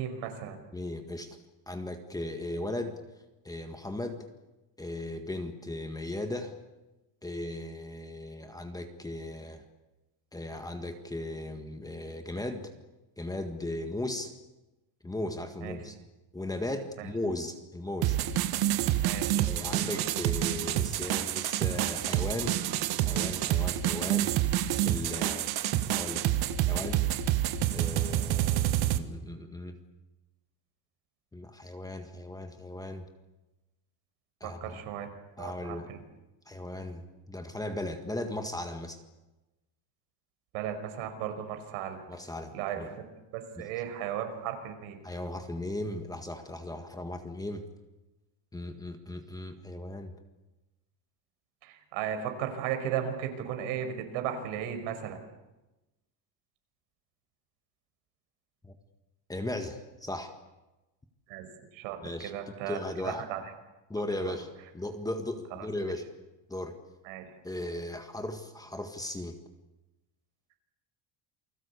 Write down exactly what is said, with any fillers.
ميم مثلا. ميم قشطة. عندك آه، ولد آه، محمد، آه، بنت آه، ميادة، آه، عندك آه، آه، عندك آه، آه، جماد، جماد آه، موس، الموس عارف الموس. ماشي. ونبات ماشي. موز، الموز. ماشي. آه، عندك آه، لسه لسه حيوان، حيوان حيوان حيوان ال- هقول لك حيوان آه، م- م- م- م- حيوان حيوان حيوان فكر آه، شوية على هقول لك حرف ال- حيوان ده خلينا بلد، بلد مرسى علم مثلا. بلد مثلا برضو مرسى علم. مرسى علم. لا فكر بس ايه حيوان بحرف الميم. حيوان بحرف الميم، لحظة واحدة لحظة واحدة، حيوان بحرف الميم. م- م- م- م. حيوان. آه، فكر في حاجة كده ممكن تكون ايه بتتذبح في العيد مثلا. آه، معزة صح. بس شاطر ماشي، كده انت. كده واحد كده واحد. واحد عليك. دور يا دورك. باشا، دور, دور, دور, دور خلاص يا باشا. ماشي. دور. ماشي. آه، حرف حرف السين.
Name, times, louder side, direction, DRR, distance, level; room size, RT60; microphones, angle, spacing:
voice 1, 0.0-0.6 15.6-15.8 17.0-17.1 19.0-19.5 34.4-35.1 35.4-36.0 40.5-42.0 42.5-43.0 43.3-45.0 51.6-55.2 61.3-61.5 61.7-63.5 64.2-64.3 65.5-65.7 67.0-67.3, right 9 dB, 75° right, 6 dB, 5.3 m, -36 dB
voice 2, 0.7-1.4 1.7-3.0 3.4-4.3 4.8-6.6 7.2-9.6 10.3-12.7 13.2-14.3 15.0-16.0 16.3-18.2 19.5-22.6 23.1-24.4 24.8-25.5 25.9-26.3 26.7-27.1 27.7-29.8 31.3-33.1 34.4-34.8 35.4-35.9 36.5-39.0 42.1-42.9 43.6-43.7 45.0-47.6 48.5-50.1 58.6-58.8 59.3-60.3 62.0-63.2 63.9-64.5 64.7-66.1 66.5-66.8 67.4-69.4, left 1 dB, 5° left, 7 dB, 1.8 m, -37 dB
sound 1, 18.0-29.0, right 13 dB, 50° right, 1.6 m, -28 dB
29.0 x 20.0 x 8.4 m, 1.0 s
cardioid pair, 155°, 48 cm